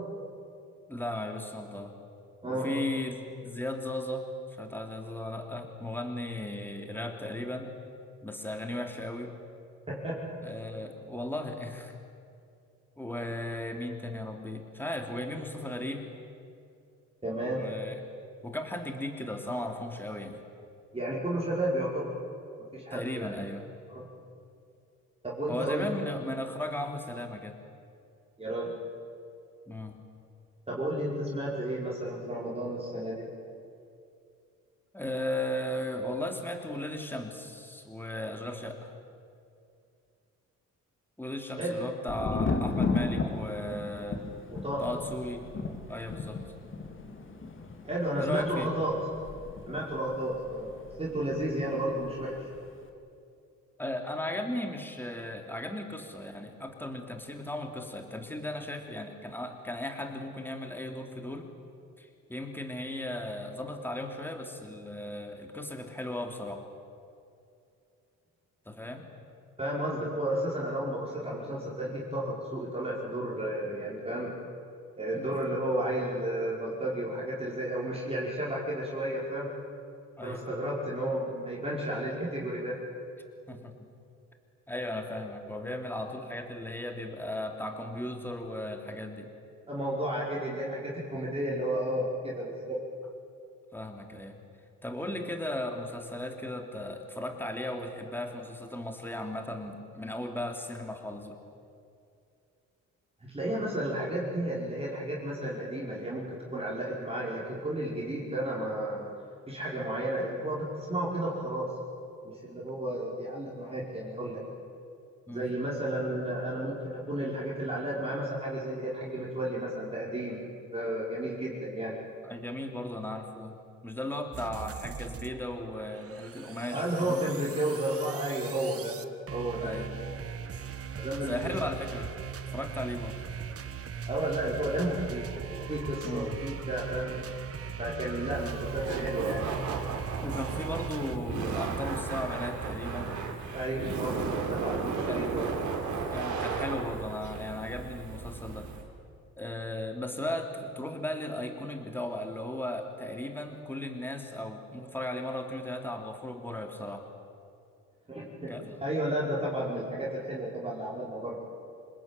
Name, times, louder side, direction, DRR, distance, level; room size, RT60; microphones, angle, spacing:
voice 1, 0.9-1.9 2.5-4.3 4.6-7.7 8.2-9.3 10.4-11.9 13.0-16.1 17.4-18.0 18.4-20.4 22.9-23.7 25.5-27.5 29.7-30.0 34.9-38.9 41.2-44.2 44.8-45.5 45.9-46.4 48.2-48.7 53.8-61.5 62.0-66.6 68.6-69.0 75.1-75.3 80.2-80.4 83.5-83.9 84.7-89.3 93.7-94.4 94.8-101.4 115.3-115.5 122.2-127.3 129.6-130.0 131.2-132.1 132.5-133.2 136.0-136.4 140.2-143.1 145.1-145.2 146.1-148.7 149.4-157.1 158.5-158.6, left 1 dB, 5° left, 3 dB, 3.2 m, -36 dB
voice 2, 2.4-2.8 9.9-10.4 17.2-17.6 20.9-22.1 22.7-23.3 23.9-24.1 25.2-25.9 28.4-28.7 30.7-33.3 41.6-41.9 44.5-44.8 47.8-49.0 49.7-50.7 51.0-52.5 69.6-74.3 75.0-79.5 80.2-82.8 89.7-92.8 95.0-95.1 103.2-109.1 109.5-111.7 112.2-114.4 115.3-120.4 120.7-121.9 126.7-128.9 129.3-129.7 131.0-131.4 134.1-137.3 137.8-139.5 143.5-145.5 158.1-161.4, right 1 dB, 20° right, -5 dB, 5.3 m, -32 dB
Thunder, 42.1-51.7 52.0-52.7, left 4 dB, 40° left, 2.7 m, -35 dB
sound 1, 124.3-125.3 125.6-141.2, right 7 dB, 50° right, 1.5 m, -40 dB
Laughter, 138.3-148.8, right 5 dB, 75° right, 4.1 m, -34 dB
27.0 x 20.0 x 9.1 m, 2.5 s
cardioid pair, 90°, 30 cm